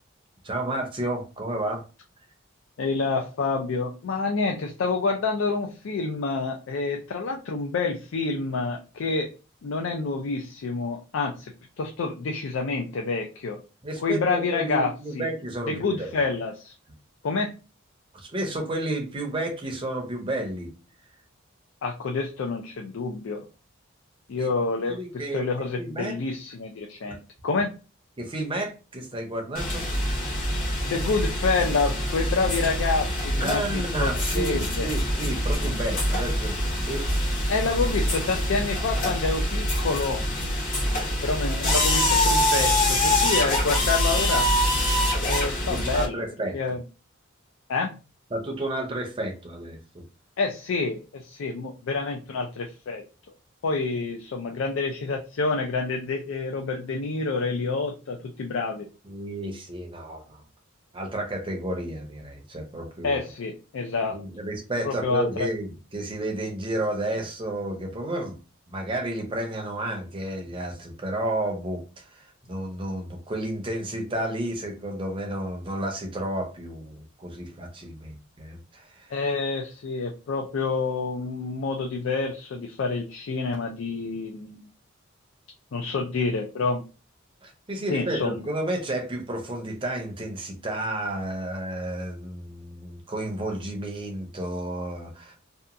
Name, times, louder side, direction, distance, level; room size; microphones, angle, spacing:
voice 1, 0.4-1.8 13.8-16.1 18.1-20.7 24.3-24.5 24.8-25.5 25.8-26.2 27.1-27.2 28.2-29.8 33.4-37.1 45.7-46.6 48.3-50.0 59.0-60.4 60.9-63.2 64.1-68.3 68.7-79.1 87.4-95.3, right 1 dB, 25° right, 0.6 m, -31 dB
voice 2, 2.8-9.3 9.6-11.5 11.8-13.6 14.0-15.3 15.7-16.7 17.2-17.5 21.8-23.4 24.3-27.2 27.4-27.7 30.8-34.9 37.5-40.3 41.2-44.5 45.2-46.2 46.5-46.8 47.7-48.0 50.4-53.0 53.6-58.9 63.0-64.2 64.8-65.5 79.1-84.7 85.7-86.8 87.9-88.4, left 4 dB, 70° left, 0.4 m, -28 dB
sound 1, 29.5-46.0, left 1 dB, 40° left, 0.9 m, -25 dB
2.8 x 2.2 x 2.5 m
head